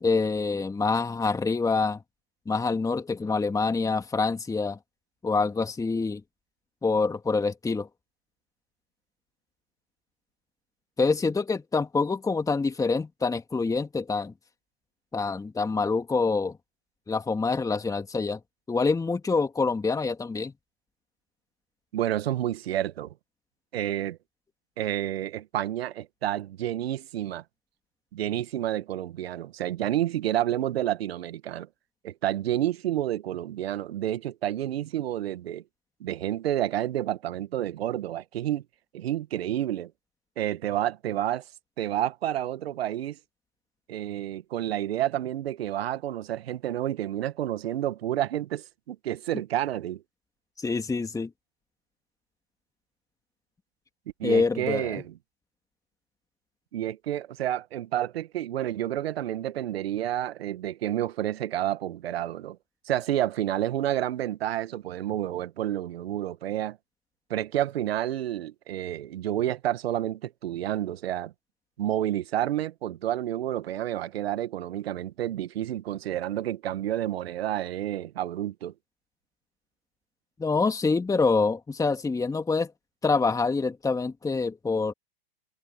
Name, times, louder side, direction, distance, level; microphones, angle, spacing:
voice 1, 0.0-2.0 2.5-4.8 5.2-6.2 6.8-7.9 11.0-14.3 15.1-16.6 17.1-18.4 18.7-20.5 50.6-51.3 54.2-55.0 80.4-82.7 83.0-84.9, left 4 dB, 10° left, 2.4 m, -26 dB
voice 2, 21.9-23.1 23.7-24.2 24.8-27.4 28.1-31.7 32.0-35.6 36.0-38.6 38.9-39.9 40.4-41.4 41.8-43.2 43.9-50.0 54.2-55.2 56.7-62.6 62.9-66.8 67.3-71.3 71.8-78.7, right 12 dB, 70° right, 2.0 m, -29 dB
hypercardioid pair, 100°, 32 cm